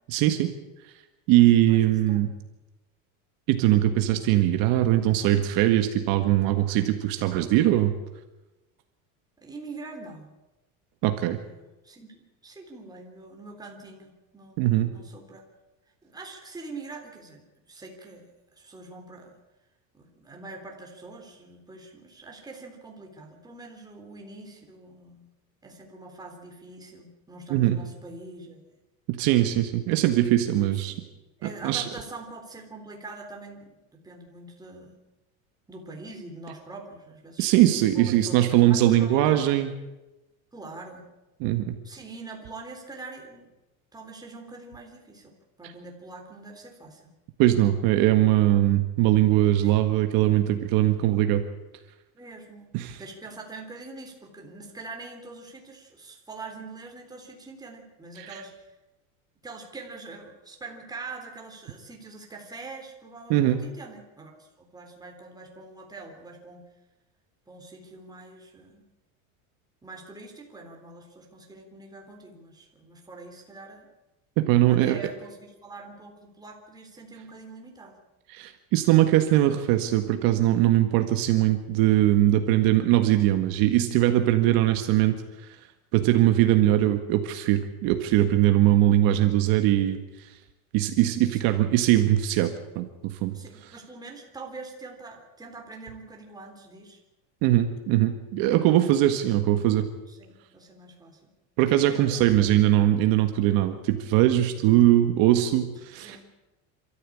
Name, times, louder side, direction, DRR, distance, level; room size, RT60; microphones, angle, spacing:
voice 1, 0.1-0.5 1.3-2.3 3.5-7.9 11.0-11.4 14.6-14.9 27.5-27.8 29.1-31.0 31.4-31.8 37.4-39.7 41.4-41.7 47.4-51.4 52.7-53.0 58.2-58.3 63.3-63.6 74.4-75.0 78.3-85.2 85.9-90.0 90.7-93.3 97.4-99.9 101.6-106.2, right 13 dB, 55° right, 7 dB, 1.7 m, -21 dB
voice 2, 1.4-2.3 9.4-10.3 11.2-15.5 16.0-19.4 19.9-25.3 25.6-28.6 30.7-31.0 31.4-35.0 35.7-39.5 40.5-41.1 41.8-43.5 43.9-47.2 49.6-49.9 52.1-52.7 53.0-58.7 59.4-66.7 67.5-68.9 69.8-73.9 74.7-78.0 88.2-88.3 91.3-91.6 93.3-97.0 98.9-99.3 100.1-101.3 101.9-102.5 104.7-104.8 106.0-106.2, right 3 dB, 10° right, 1 dB, 3.5 m, -44 dB
27.0 x 13.5 x 8.6 m, 1.1 s
cardioid pair, 155°, 41 cm